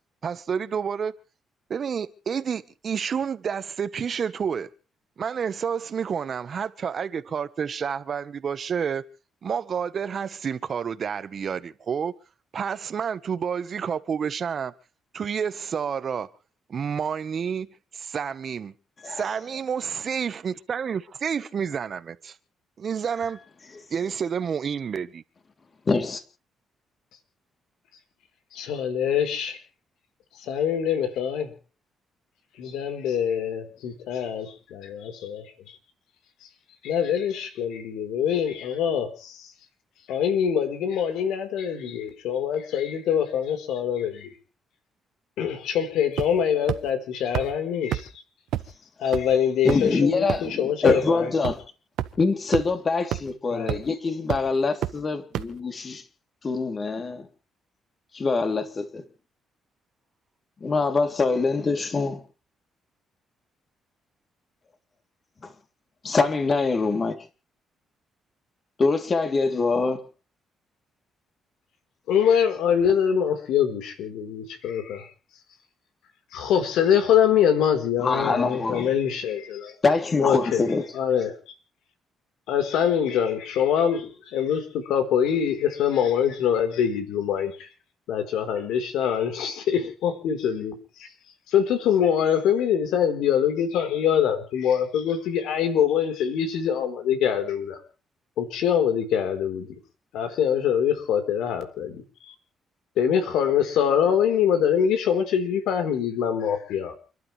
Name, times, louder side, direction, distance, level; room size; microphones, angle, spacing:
voice 1, 0.2-1.1 1.7-4.7 5.2-9.1 9.4-12.2 12.5-14.7 15.1-16.3 16.7-17.7 17.9-18.7 19.1-22.4 22.8-23.4 23.9-25.2, right 7 dB, 50° right, 1.2 m, -29 dB
voice 2, 25.9-26.2 49.6-51.6 52.2-56.0 56.4-57.3 58.1-59.0 60.6-62.2 66.0-67.2 68.8-70.0 78.0-78.9 79.8-80.8, left 4 dB, 35° left, 3.1 m, -24 dB
voice 3, 28.5-29.6 30.4-31.5 32.6-35.4 36.8-39.5 40.1-44.3 45.4-48.1 49.0-51.3 53.5-53.8 72.1-75.1 76.3-79.7 80.2-80.6 80.9-81.3 82.5-87.7 88.1-91.1 91.5-97.8 98.4-99.7 100.1-102.3 103.0-107.0, left 8 dB, 85° left, 4.0 m, -24 dB
sound 1, 46.2-46.4 46.7-46.8 47.3-47.4 47.9-48.0 48.5-48.6 49.1-49.2 49.7-49.9 50.3-50.4 50.9-51.0 51.4-51.5 52.0-52.1 52.5-52.6 53.1-53.2 53.7-53.9 54.3-54.4 54.8-54.9 55.3-55.4, right 12 dB, 80° right, 1.4 m, -26 dB
29.5 x 12.0 x 3.3 m
cardioid pair, 90°, 0 cm